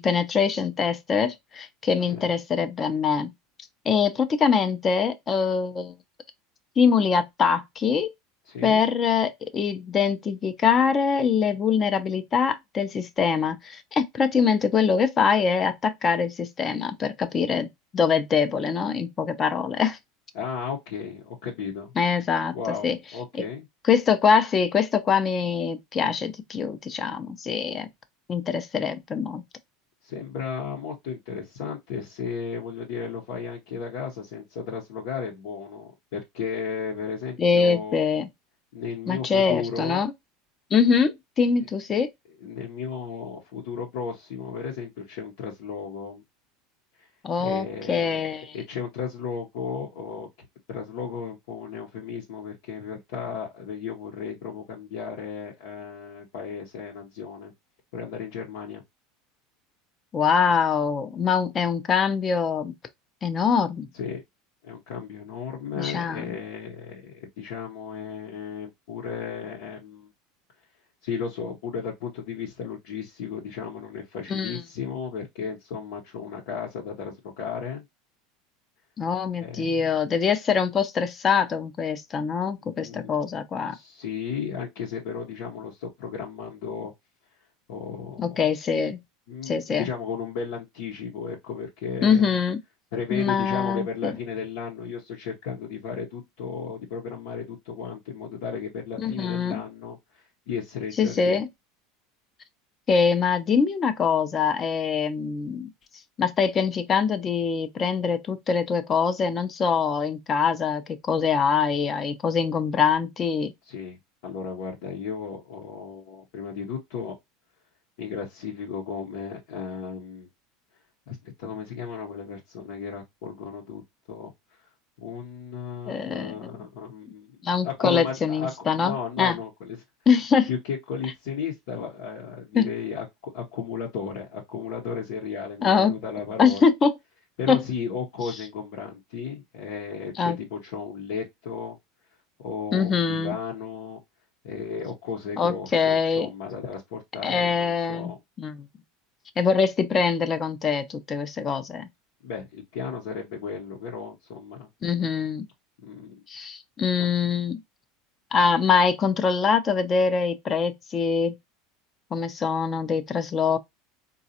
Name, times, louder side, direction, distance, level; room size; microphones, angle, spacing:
voice 1, 0.0-3.3 3.9-5.9 6.8-8.1 8.6-17.7 17.9-20.0 22.0-23.0 23.9-27.9 28.3-29.4 37.4-38.3 39.1-40.1 40.7-42.1 47.2-48.6 60.1-62.7 63.2-63.9 65.8-66.4 74.3-74.6 79.0-83.7 88.2-89.0 89.4-89.9 92.0-92.6 93.1-94.1 99.0-99.6 101.0-101.5 102.9-105.7 106.2-113.5 125.9-126.5 127.4-129.4 130.1-130.5 132.5-132.7 135.6-135.9 136.4-136.9 137.5-137.6 140.2-140.4 142.7-143.4 145.4-146.3 147.2-148.7 149.4-151.9 154.8-155.5 156.3-157.6 158.3-161.4 162.1-163.6, left 6 dB, 30° left, 0.6 m, -23 dB
voice 2, 8.5-8.8 20.3-21.9 22.5-23.7 30.0-38.0 38.7-40.0 42.4-46.2 47.0-47.1 47.4-57.5 57.9-58.8 63.9-64.2 64.6-70.1 71.0-77.8 79.4-79.9 82.8-83.2 83.7-86.9 87.7-88.4 89.3-89.5 89.8-92.3 92.9-101.4 113.7-117.2 118.0-120.3 121.1-123.8 124.1-124.3 125.0-127.3 127.6-129.8 130.5-136.7 137.4-141.8 142.4-144.0 144.4-148.2 152.2-154.7 155.8-156.2 157.0-157.1, left 6 dB, 75° left, 0.9 m, -34 dB
4.0 x 2.3 x 2.7 m
supercardioid pair, 115°, 0 cm